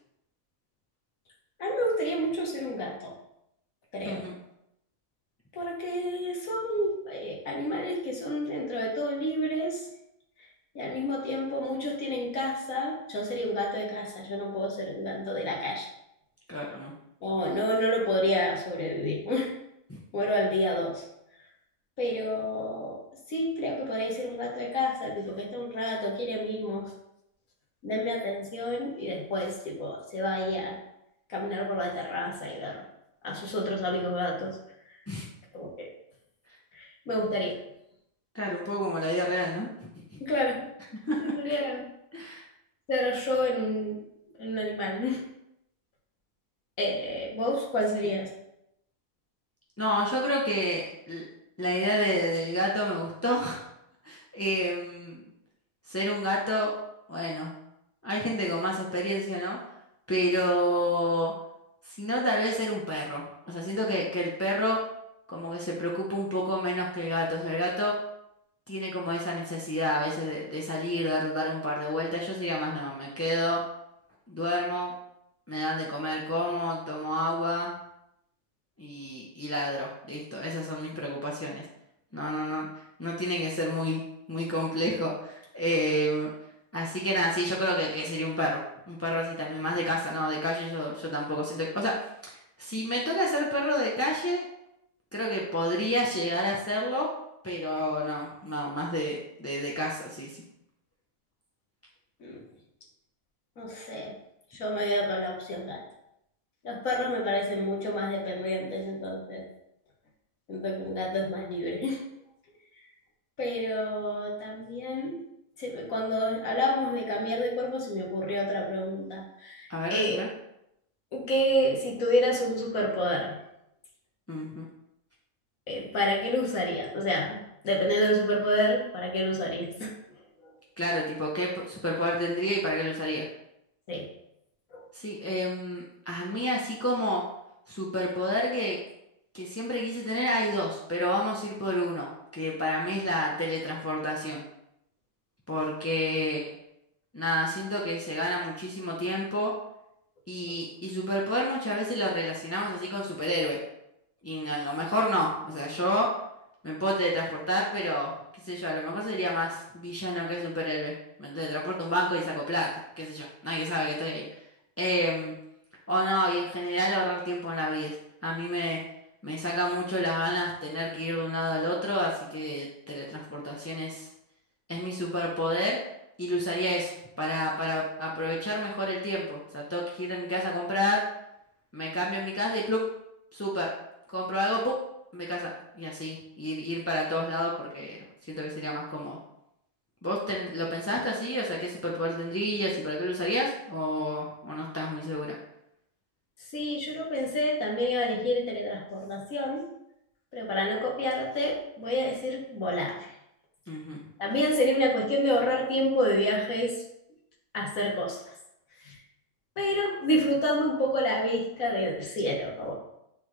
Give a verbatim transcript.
A mí me gustaría mucho ser un gato, creo. Ujú. Porque son eh, animales que son dentro de todo libres y al mismo tiempo muchos tienen casa. Yo sería un gato de casa, yo no puedo ser un gato de la calle. Claro. No, no, no lo podría sobrevivir. Muero al día dos. Pero sí creo que podría ser un gato de casa, tipo que está un rato, quiere mimos, denme atención y después tipo se vaya a caminar por la terraza y ver a sus otros amigos gatos. Como que me gustaría. Claro, un poco como la vida real, ¿no? Claro, podría ser yo en un, en un animal. Eh, ¿Vos cuál serías? No, yo creo que l- la idea de- del gato me gustó. Em, ser un gato, bueno, hay gente con más experiencia, ¿no? Pero si no, tal vez ser un perro. O sea, siento que, que el perro como que se preocupa un poco menos que el gato. O sea, el gato tiene como esa necesidad a veces de, de salir, de dar un par de vueltas. Yo sería más, no, me quedo, duermo, me dan de comer, como, tomo agua y, y ladro. Listo, esas son mis preocupaciones. No, no, no, no tiene que ser muy, muy complejo. Eh, así que nada, sí, yo creo que, que sería un perro. Un perro así también, más de casa, no, de calle yo, yo tampoco siento que- O sea, si me toca ser perro de calle, creo que podría llegar a hacerlo, pero no, no, más de, de, de casa, sí, sí. Mm, No sé, yo me veo con la opción gato. Los perros me parecen mucho más dependientes, entonces siento que un gato es más libre. Pero también, se me- cuando hablábamos de cambiar de cuerpo, se me ocurrió otra pregunta. A ver, decime. Eh, ¿qué, si tuvieras un superpoder, Ujú. eh, ¿para qué lo usarías? O sea, dependiendo del superpoder, ¿para qué lo usarías? Claro, tipo, ¿qué po- superpoder tendría y para qué lo usaría? Sí. Sí, em, a mí así como superpoder que, que siempre quise tener hay dos, pero vamos a ir por uno, que para mí es la teletransportación, porque nada, siento que se gana muchísimo tiempo y, y superpoder muchas veces lo relacionamos así con superhéroe, y a lo mejor no, o sea, yo me puedo teletransportar, pero qué sé yo, a lo mejor sería más villano que superhéroe, me teletransporto a un banco y saco plata, qué sé yo, nadie sabe que estoy ahí. Em, o no, y en general ahorrar tiempo en la vida. A mí me, me saca mucho las ganas tener que ir de un lado al otro, así que teletransportación es, es mi superpoder y lo usaría eso, para, para aprovechar mejor el tiempo. O sea, tengo que ir a mi casa a comprar, me cambio en mi casa y ¡plup! Super. Compro algo, ¡pum! Me casa. Y así, ir, ir para todos lados porque siento que sería más cómodo. ¿Vos ten- lo pensaste así? O sea, ¿qué superpoder tendrías y para qué lo usarías? ¿O, o no estás muy segura? Sí, yo lo pensé, también iba a elegir teletransportación, pero para no copiarte, voy a decir volar. Ujú. También sería una cuestión de ahorrar tiempo de viajes a hacer cosas, pero disfrutando un poco la vista del cielo, como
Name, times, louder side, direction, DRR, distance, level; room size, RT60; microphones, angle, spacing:
voice 1, 1.6-3.2 3.9-4.3 5.5-9.9 10.8-15.9 17.2-19.5 20.1-21.0 22.0-23.0 23.3-26.9 27.8-30.8 31.3-32.8 33.2-34.6 35.5-35.9 36.7-37.6 40.2-40.7 41.1-41.9 42.9-44.0 44.4-45.2 46.8-48.3 102.2-102.4 103.6-104.1 104.5-105.8 106.6-109.4 110.5-112.0 113.4-115.2 115.6-120.3 121.1-123.4 125.7-129.9 133.9-134.1 134.7-134.8 196.5-199.7 200.3-203.1 204.2-206.8 207.5-208.2 208.8-209.0 209.6-212.7, equal, 75° left, -1 dB, 1.6 m, -29 dB
voice 2, 16.5-16.9 19.9-20.0 35.1-35.3 38.3-39.9 41.1-41.3 42.1-42.4 49.8-51.3 51.6-53.7 54.0-55.2 55.9-56.7 57.1-57.5 58.0-59.6 60.1-61.3 61.8-64.8 65.3-67.9 68.7-73.6 74.3-74.9 75.5-77.7 78.8-81.6 82.1-82.7 83.0-84.0 84.3-86.3 86.7-94.5 95.1-97.1 97.4-100.4 119.7-120.3 124.3-124.7 130.8-133.3 134.9-137.2 137.7-138.8 139.3-142.1 142.3-144.4 145.5-146.6 147.1-149.5 150.3-153.6 154.2-156.1 156.6-158.1 158.4-160.9 161.2-162.7 163.0-164.4 164.8-165.3 165.9-168.0 168.2-168.8 169.2-174.1 174.7-175.8 176.2-181.0 181.7-182.8 183.3-183.7 184.1-184.7 185.1-189.2 190.0-195.4 203.7-204.0, equal, 20° left, -4 dB, 0.4 m, -29 dB
9.3 x 3.8 x 3.2 m, 0.80 s
omnidirectional pair, 1.5 m